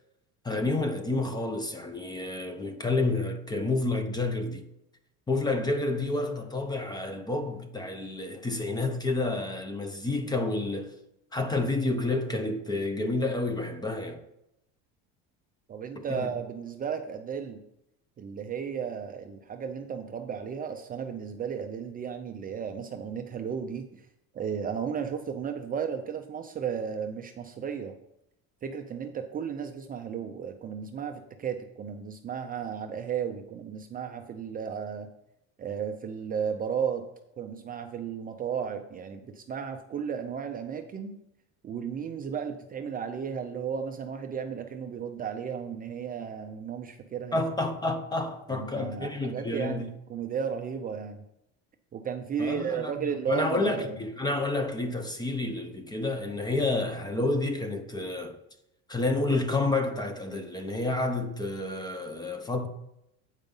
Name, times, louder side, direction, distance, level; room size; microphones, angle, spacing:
voice 1, 0.4-4.6 5.3-10.9 11.3-14.2 16.0-16.3 47.3-49.8 52.4-52.9 53.3-58.4 58.9-62.7, left 2 dB, 10° left, 0.8 m, -29 dB
voice 2, 15.7-17.6 18.2-23.9 24.3-27.9 28.6-35.1 35.6-37.0 37.4-41.2 41.6-47.4 48.5-51.2 51.9-54.0, right 7 dB, 25° right, 0.6 m, -34 dB
8.1 x 5.2 x 5.4 m
cardioid pair, 135°, 33 cm